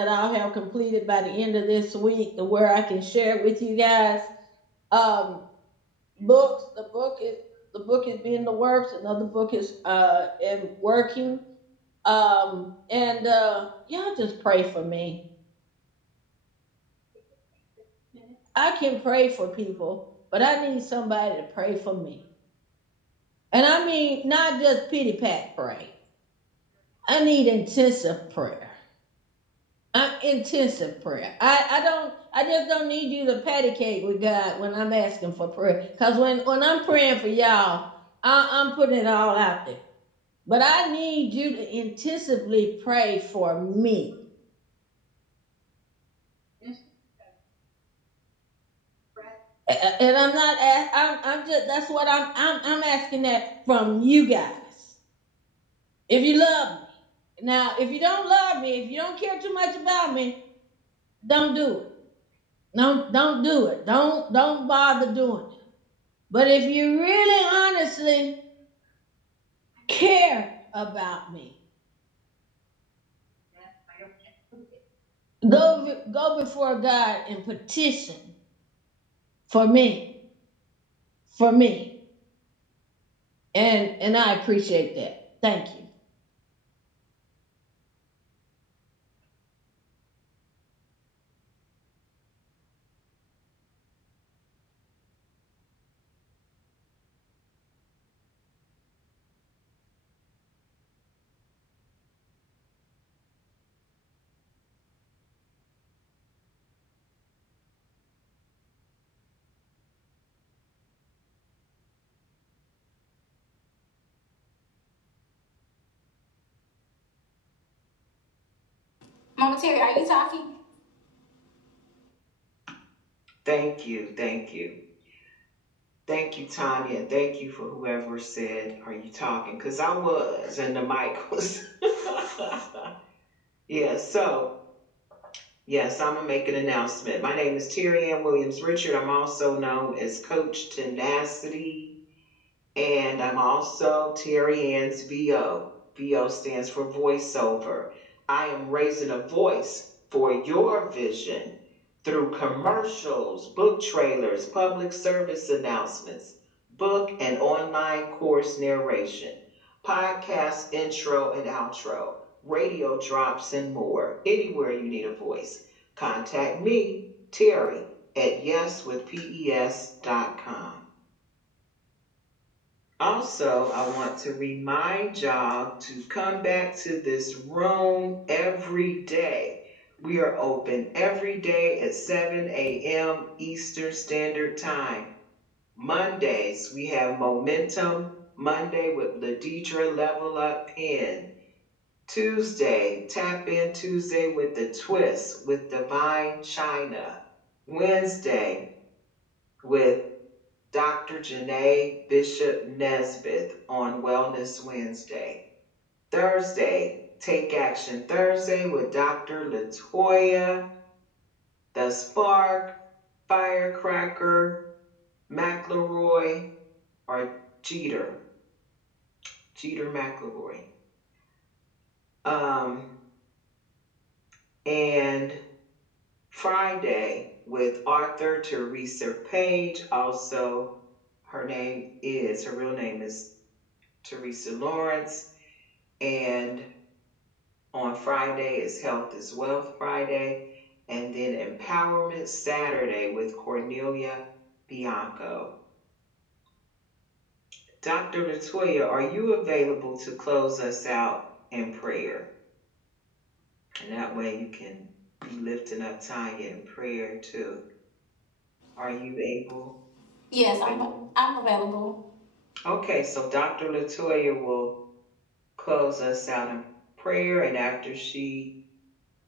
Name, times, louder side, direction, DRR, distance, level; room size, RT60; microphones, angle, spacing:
voice 1, 0.0-4.2 4.9-5.4 6.2-6.5 6.9-7.3 7.7-11.4 12.0-13.6 13.9-15.2 18.5-20.0 20.3-22.1 23.5-25.9 27.0-28.8 29.9-37.8 38.2-39.8 40.5-44.1 46.6-46.7 49.2-49.4 49.7-53.4 53.7-54.6 56.1-56.8 57.4-60.3 61.2-61.8 62.7-65.4 66.3-68.3 69.9-70.5 70.7-71.5 73.6-73.7 74.0-74.1 75.4-78.2 79.5-80.0 81.4-81.9 83.5-85.1 85.4-85.6, right 3 dB, 20° right, 6 dB, 0.3 m, -22 dB
voice 2, 119.4-120.5 260.3-260.9 261.1-261.9, left 3 dB, 80° left, 6 dB, 0.9 m, -23 dB
voice 3, 123.5-124.7 126.1-132.9 133.7-134.5 135.7-141.9 142.8-145.7 146.0-149.8 150.1-151.5 152.0-156.2 156.8-159.4 159.8-162.1 162.4-165.6 166.0-167.0 167.3-167.8 168.1-170.8 173.0-185.1 185.8-188.0 188.4-191.2 192.1-197.2 197.7-198.6 199.6-200.0 200.7-205.4 206.1-206.9 207.2-210.6 211.7-212.7 213.3-214.5 215.3-216.4 217.1-217.4 217.6-218.1 219.5-220.6 222.2-222.9 224.6-225.4 226.3-230.6 231.3-233.2 234.0-235.2 236.0-236.7 237.7-240.3 240.9-244.3 244.7-245.5 247.8-251.2 251.5-252.3 253.7-254.8 255.2-257.6 258.8-259.7 260.7-261.0 262.6-264.7 265.6-266.6 267.0-268.5, equal, ahead, -5 dB, 1.6 m, -27 dB
11.0 x 3.9 x 2.9 m, 0.72 s
head